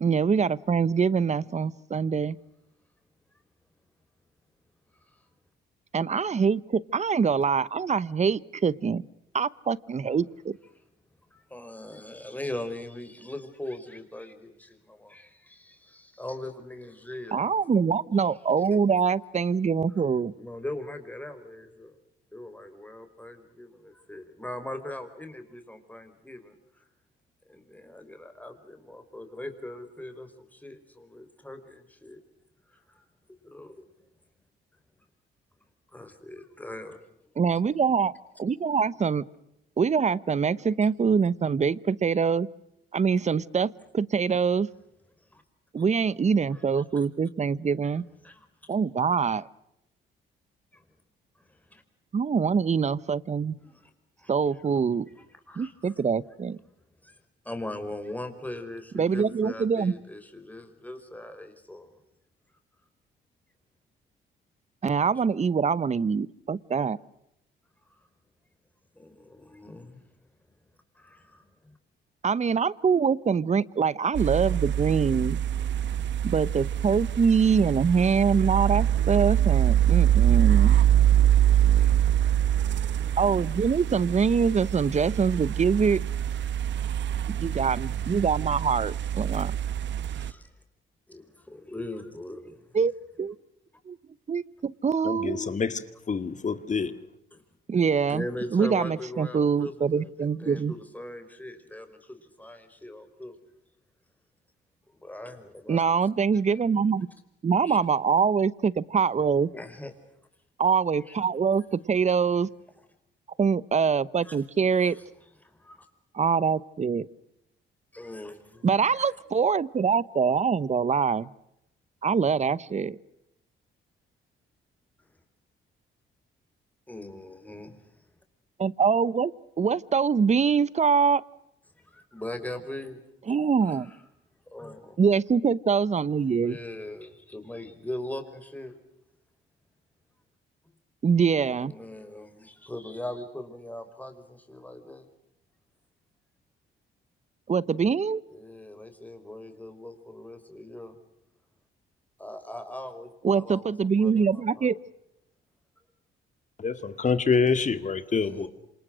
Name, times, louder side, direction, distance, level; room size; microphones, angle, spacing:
voice 1, 0.0-2.4 5.9-9.0 9.3-10.6 17.3-20.3 37.4-39.2 39.8-42.5 42.9-44.7 45.7-48.0 48.7-49.5 52.1-53.6 54.3-55.0 55.6-56.6 58.9-59.9 64.8-67.0 72.2-75.4 76.2-80.8 83.2-86.0 87.3-89.6 92.7-92.9 93.2-93.3 93.9-94.0 94.3-95.5 97.7-98.2 98.5-100.7 105.7-107.1 107.4-109.5 110.6-112.5 113.4-115.0 116.1-117.1 118.6-121.3 122.0-123.0 128.6-129.3 129.6-131.2 133.3-133.9 135.0-136.6 141.0-141.7 147.5-148.2 153.2-154.7, right 6 dB, 35° right, 1.0 m, -24 dB
voice 2, 11.3-17.5 18.2-18.3 20.4-22.0 22.3-26.8 27.5-32.2 32.7-33.1 33.4-33.8 35.9-37.1 45.2-45.4 45.8-45.9 46.5-46.8 48.2-48.5 50.7-50.8 51.4-51.8 53.6-53.9 54.2-54.3 55.2-55.9 57.0-57.2 57.5-61.9 67.9-68.1 68.9-70.1 71.0-71.7 80.5-80.6 81.1-82.1 82.5-82.7 86.2-86.3 90.1-90.5 91.1-92.7 97.3-97.4 98.0-103.4 104.9-105.9 106.3-106.6 107.6-107.8 109.5-109.9 111.1-111.2 112.3-112.4 114.2-114.4 114.8-115.1 115.4-115.9 117.9-119.1 126.9-128.1 131.7-133.0 133.7-134.0 134.5-135.0 136.4-138.8 141.6-145.1 148.3-151.0 152.2-154.7 158.1-158.5, left 1 dB, 10° left, 5.1 m, -41 dB
sound 1, 74.1-90.3, right 11 dB, 65° right, 1.1 m, -24 dB
voice 3, 95.0-96.9 156.6-158.5, left 5 dB, 40° left, 2.2 m, -26 dB
27.5 x 27.5 x 6.4 m
cardioid pair, 90°, 20 cm